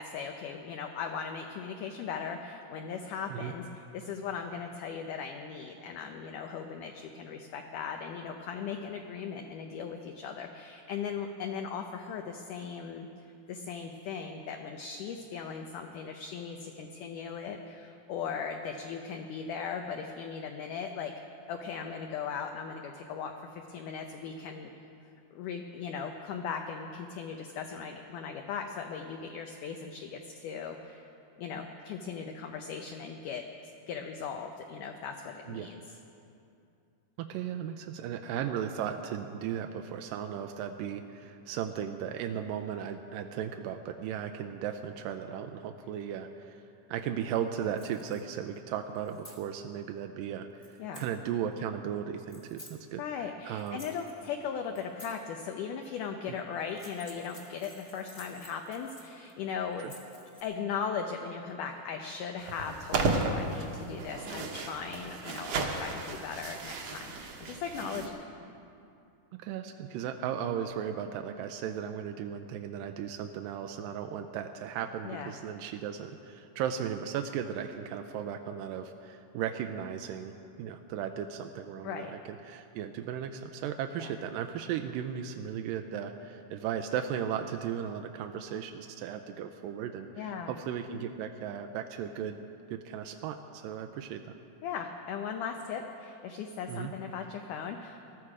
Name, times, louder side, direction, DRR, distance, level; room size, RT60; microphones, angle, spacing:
voice 1, 0.0-13.1 13.5-21.1 21.5-24.7 25.3-31.1 31.4-35.8 50.8-51.0 53.0-59.9 60.4-68.2 75.1-75.3 81.8-82.1 84.0-84.2 90.2-90.5 94.6-98.0, left 6 dB, 80° left, 4 dB, 1.9 m, -38 dB
voice 2, 37.2-46.6 46.9-53.9 59.8-59.9 69.4-94.3 96.7-96.9, right 9 dB, 85° right, 5 dB, 2.0 m, -36 dB
sound 1, 47.8-48.4 48.9-49.4 50.6-51.1 52.3-52.7 53.6-54.3 54.7-55.2 56.6-59.3 59.7-60.4, left 1 dB, 25° left, 0.7 m, -52 dB
sound 2, 62.4-68.1, right 3 dB, 60° right, 1.8 m, -34 dB
19.5 x 13.0 x 4.9 m, 2.6 s
omnidirectional pair, 4.4 m